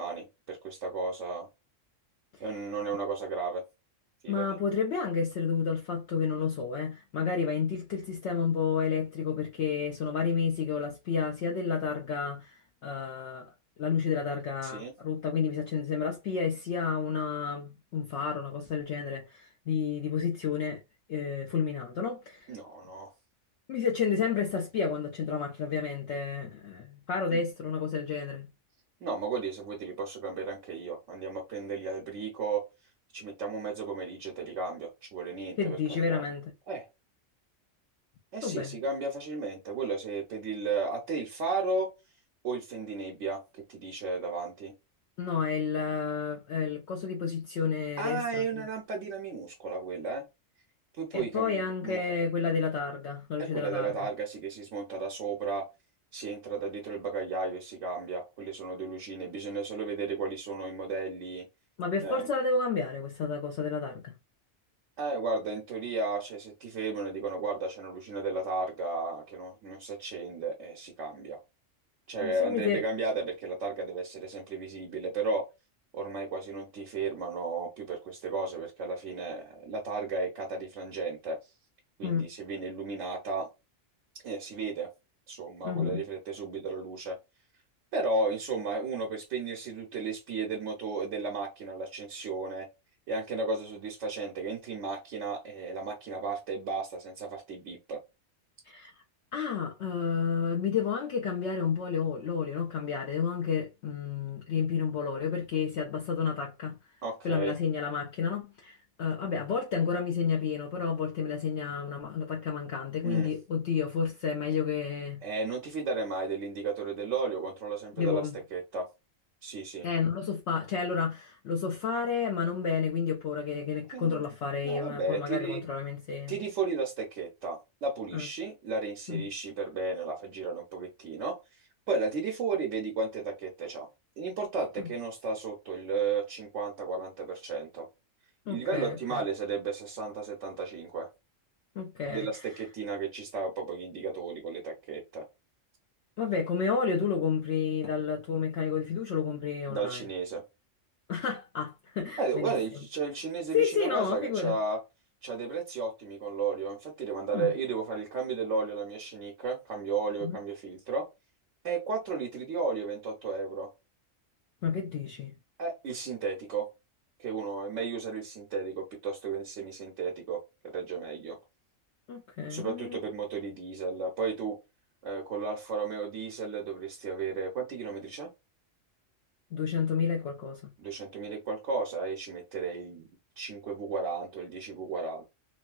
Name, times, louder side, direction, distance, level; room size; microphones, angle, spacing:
voice 1, 0.0-1.5 2.4-3.6 4.2-4.4 14.6-14.9 22.5-23.1 27.3-27.4 29.0-32.6 33.1-36.2 36.7-36.9 38.3-41.9 42.4-44.7 48.0-50.2 51.0-52.0 53.4-55.7 56.1-61.4 62.0-62.3 65.0-71.4 72.1-75.5 75.9-81.4 82.0-83.5 84.2-84.9 85.3-87.2 87.9-92.7 93.1-98.0 107.0-107.5 113.0-113.3 115.2-118.2 118.5-118.9 119.4-119.9 123.9-124.2 124.6-125.6 126.3-131.4 131.9-133.9 134.2-137.9 138.5-141.1 142.1-145.2 149.7-150.4 152.2-154.8 155.2-161.1 161.6-163.7 165.6-166.7 167.2-170.4 170.7-171.4 172.5-174.6 175.0-178.3 180.8-183.1 183.4-185.2, right 4 dB, 70° right, 1.1 m, -34 dB
voice 2, 4.3-13.5 13.8-20.8 21.1-22.5 23.7-28.5 35.6-36.5 38.4-38.8 45.2-48.7 51.1-54.1 61.8-64.1 72.2-72.8 82.0-82.3 85.6-86.0 98.6-98.9 99.3-106.7 107.2-115.2 118.0-118.3 119.8-126.4 128.1-128.3 129.1-129.2 134.8-134.9 138.5-139.2 141.8-142.3 146.2-150.0 151.1-152.5 153.5-154.6 157.3-157.5 160.2-160.3 164.6-165.3 172.1-173.0 179.5-180.6, left 6 dB, 65° left, 0.8 m, -31 dB
3.1 x 2.6 x 2.3 m
omnidirectional pair, 1.3 m